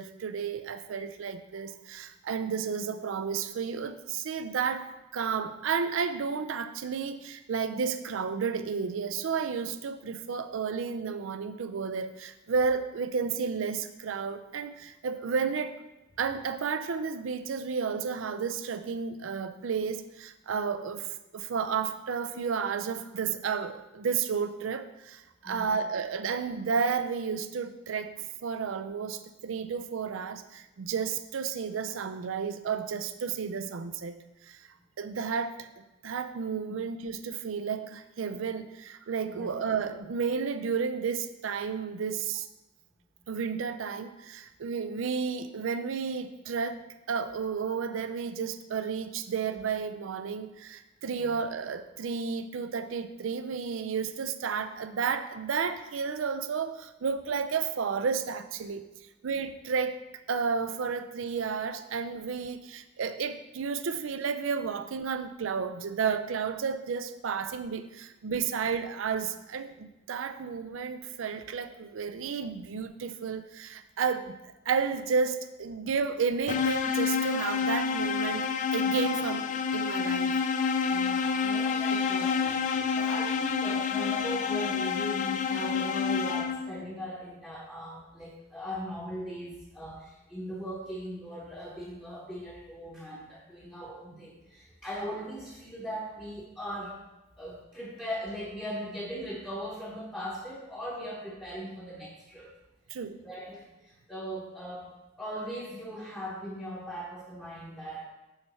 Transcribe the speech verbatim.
if today I felt like this, and this is a promise for you. Say that calm. And I don't actually like this crowded area. So I used to prefer early in the morning to go there where we can see less crowd. And if- when it and apart from these beaches, we also have this trekking uh, place uh, f- for after a few hours of this uh, this road trip, uh, and there we used to trek for almost three to four hours just to see the sunrise or just to see the sunset. That that moment used to feel like heaven, like uh, mainly during this time, this winter time. We, we when we trek uh, o- over there, we just uh, reach there by morning three or uh, three two thirty three. We used to start that that hills also look like a forest actually. We trek uh, for a three hours, and we uh, it used to feel like we are walking on clouds. The clouds are just passing be, beside us, and that moment felt like very beautiful. I, I'll just give anything just to have that moment again from in my life. Yeah, yeah, like uh, that uh, memories were really uh, whenever we are spending our entire uh, like our normal days uh, in the working or uh, being uh, being at home and doing our own thing. I always feel that we are uh, prepare like we are getting recover from the past trip or we are preparing for the next trip, True. right? So uh, always you have in your back of the mind that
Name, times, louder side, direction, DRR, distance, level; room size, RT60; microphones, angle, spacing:
voice 1, 0.0-15.7 16.2-28.1 28.4-34.2 34.4-34.7 35.0-42.5 43.3-46.8 47.1-58.9 59.2-60.0 60.3-74.4 74.7-80.3 102.9-103.2, right 6 dB, 70° right, 10 dB, 0.4 m, -32 dB
sound 1, 76.5-86.8, left 5 dB, 40° left, 0.3 m, -28 dB
voice 2, 80.8-82.6 82.9-97.0 97.4-102.5 103.2-108.1, equal, 10° left, -7 dB, 1.0 m, -39 dB
7.1 x 3.2 x 5.5 m, 1.0 s
head